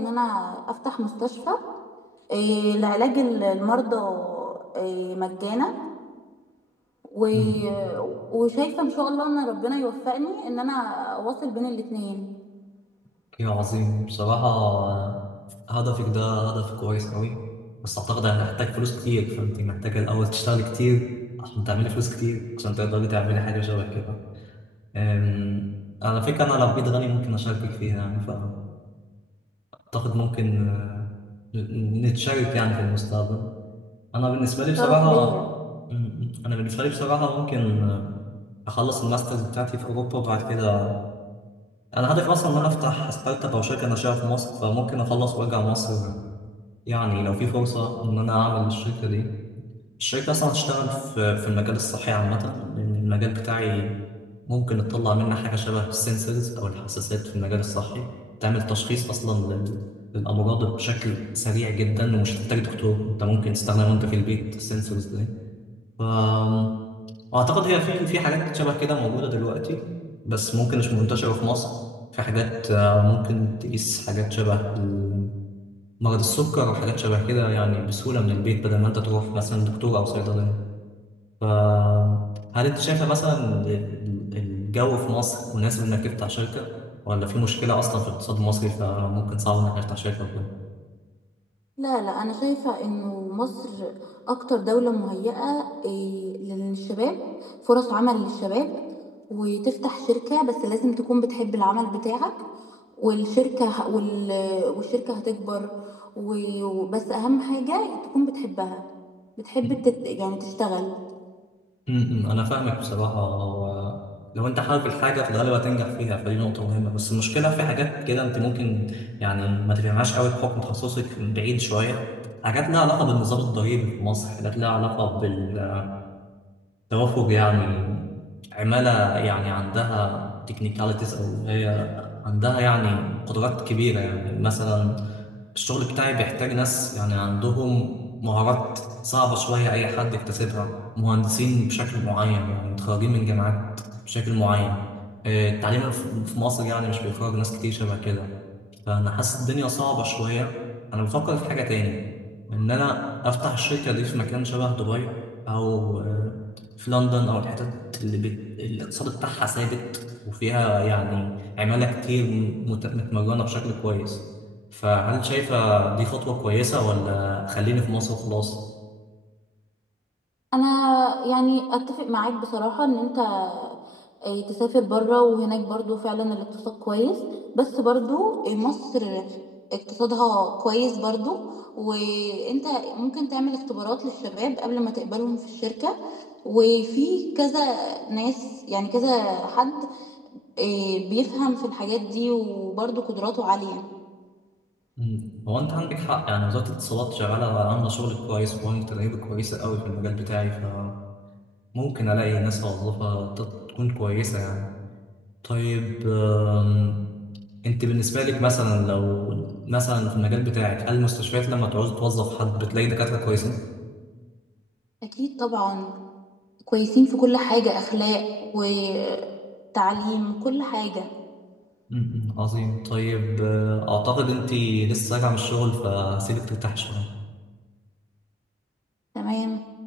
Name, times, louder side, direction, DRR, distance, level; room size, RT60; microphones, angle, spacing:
voice 1, 0.0-1.6 2.3-5.7 7.1-12.3 34.8-35.4 91.8-93.9 94.3-98.7 99.3-102.3 103.0-108.8 109.4-111.0 170.5-173.8 174.2-177.2 177.5-179.3 179.7-193.8 215.0-216.0 216.7-219.3 219.7-221.1 229.1-229.6, equal, 20° left, 2 dB, 2.3 m, -24 dB
voice 2, 13.4-15.2 15.7-17.4 17.8-21.1 21.4-24.2 24.9-25.7 26.0-28.6 29.9-31.1 31.5-33.5 34.1-35.4 35.9-38.1 38.7-41.0 41.9-46.3 46.9-49.3 50.0-53.9 54.5-58.1 58.4-59.8 60.1-65.3 66.0-66.8 67.3-69.9 70.2-71.7 72.1-75.3 76.0-80.6 81.4-82.3 82.5-86.7 87.1-90.5 111.9-114.0 114.3-122.1 122.4-125.9 126.9-128.1 128.5-135.2 135.5-138.0 138.2-143.6 144.1-144.8 145.2-148.3 148.9-150.5 150.9-152.0 152.5-155.1 155.5-156.4 156.8-159.8 160.2-164.2 164.7-168.6 195.0-200.9 201.7-204.7 205.4-207.0 207.6-213.6 221.9-227.1, left 1 dB, 40° left, 0 dB, 2.9 m, -24 dB
29.0 x 24.5 x 6.6 m, 1.4 s
head